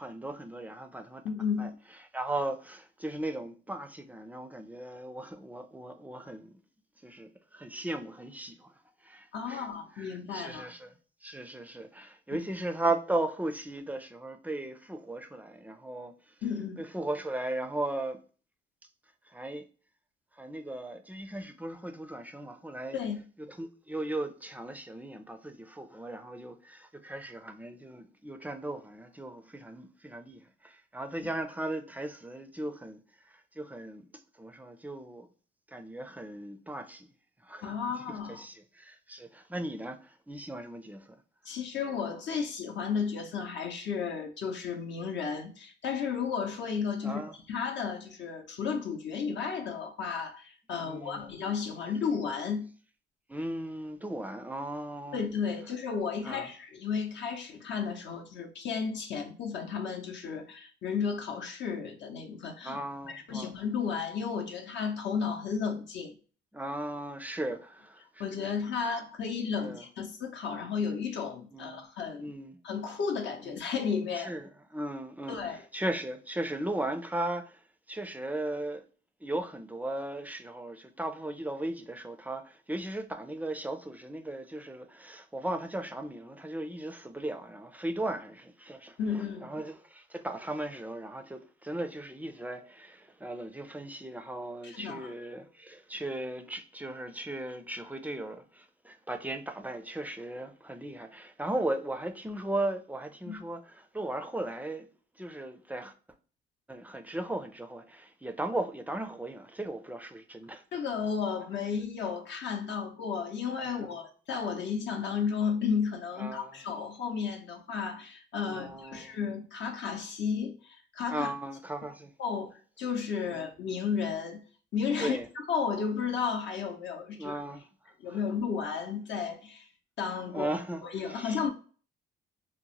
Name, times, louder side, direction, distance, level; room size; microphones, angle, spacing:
voice 1, 0.0-1.2 1.6-1.7 2.1-6.6 7.0-8.7 9.0-9.7 9.9-10.9 11.2-16.3 16.8-18.2 19.2-19.6 20.3-23.0 23.4-33.0 33.3-34.1 34.4-35.3 35.7-37.1 37.4-41.1 47.0-47.3 50.8-51.3 53.3-55.2 56.2-56.5 62.6-63.5 66.5-68.5 69.6-69.9 71.5-71.8 72.2-72.5 73.4-73.6 74.1-78.8 79.2-104.9 105.2-105.9 106.7-110.6 113.6-113.9 116.2-116.6 118.5-119.2 121.1-122.1 123.3-123.5 125.0-125.3 127.2-127.6 128.1-128.2 130.3-131.4, right 1 dB, 10° right, 0.4 m, -37 dB
voice 2, 1.2-1.7 9.3-10.7 12.3-12.4 16.4-16.8 22.9-23.2 37.6-38.4 41.5-47.2 47.5-52.7 55.1-62.8 63.1-66.2 68.2-72.3 72.6-74.3 75.3-75.6 89.0-89.5 94.6-95.1 103.2-103.4 110.7-121.3 122.2-122.5 122.8-124.4 124.7-127.4 128.0-129.7 130.0-130.5 130.9-131.5, left 6 dB, 65° left, 0.7 m, -33 dB
2.9 x 2.0 x 2.8 m
cardioid pair, 90°, 20 cm